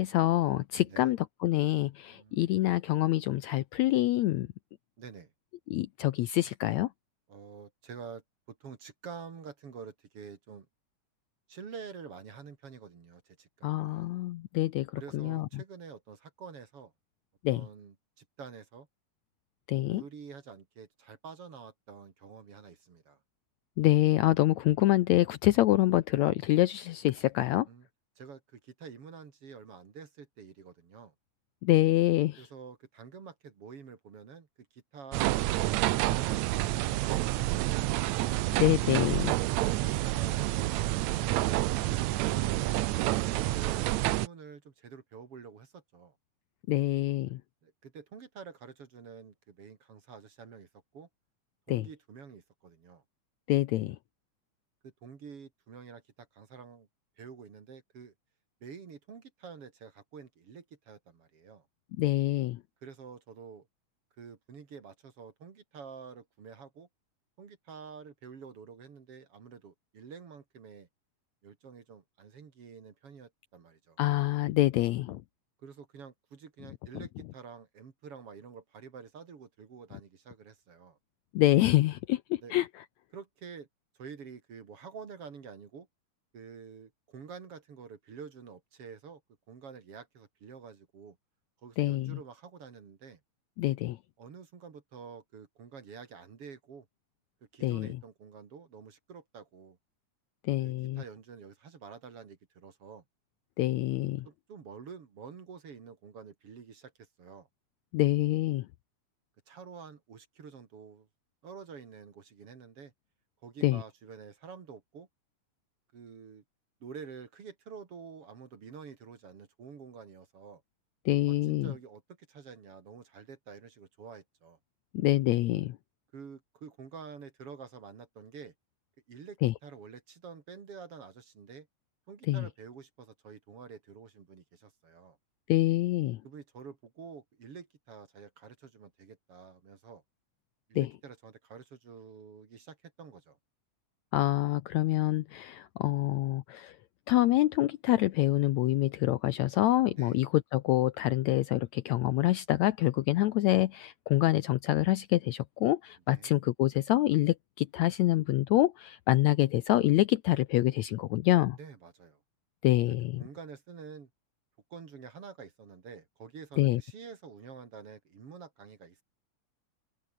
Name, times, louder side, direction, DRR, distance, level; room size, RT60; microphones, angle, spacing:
voice 1, 0.0-4.5 5.7-6.9 13.6-15.5 17.4-17.7 19.7-20.0 23.8-27.7 31.6-32.5 38.6-39.3 46.7-47.4 51.7-51.9 53.5-54.0 62.0-62.6 74.0-75.2 81.4-82.7 91.8-92.2 93.6-94.0 97.6-97.9 100.4-101.0 103.6-104.3 107.9-108.7 113.6-113.8 121.1-121.7 124.9-125.8 129.4-129.5 132.3-132.4 135.5-136.2 140.8-140.9 144.1-146.8 147.1-161.6 162.6-163.2 166.6-166.8, left 16 dB, 80° left, 1.7 m, -26 dB
voice 2, 2.1-2.6 5.0-5.3 7.3-8.2 8.5-10.7 11.5-14.1 15.0-16.9 17.5-18.9 19.7-23.2 27.7-27.9 28.2-31.1 32.4-34.5 34.7-35.3 35.8-38.1 39.1-42.8 43.4-46.1 47.6-50.7 50.9-51.1 51.7-53.0 54.8-56.9 57.2-58.1 58.6-61.7 62.8-63.7 64.2-66.9 67.4-70.9 71.4-74.0 75.6-81.0 82.4-82.5 83.1-83.7 84.0-85.9 86.3-89.2 89.5-91.2 91.6-93.2 94.2-96.9 97.5-99.8 100.6-103.0 104.2-107.5 109.5-111.1 111.4-112.9 113.4-115.1 115.9-116.4 116.8-120.6 121.3-124.6 126.1-128.5 129.1-131.7 132.1-135.2 136.2-140.0 140.7-143.4 149.9-150.2 156.1-156.3 161.5-162.2 163.2-164.1 164.7-169.0, right 6 dB, 45° right, 3.1 m, -48 dB
sound 1, 35.1-44.3, right 16 dB, 75° right, 1.8 m, -28 dB
open air
omnidirectional pair, 3.8 m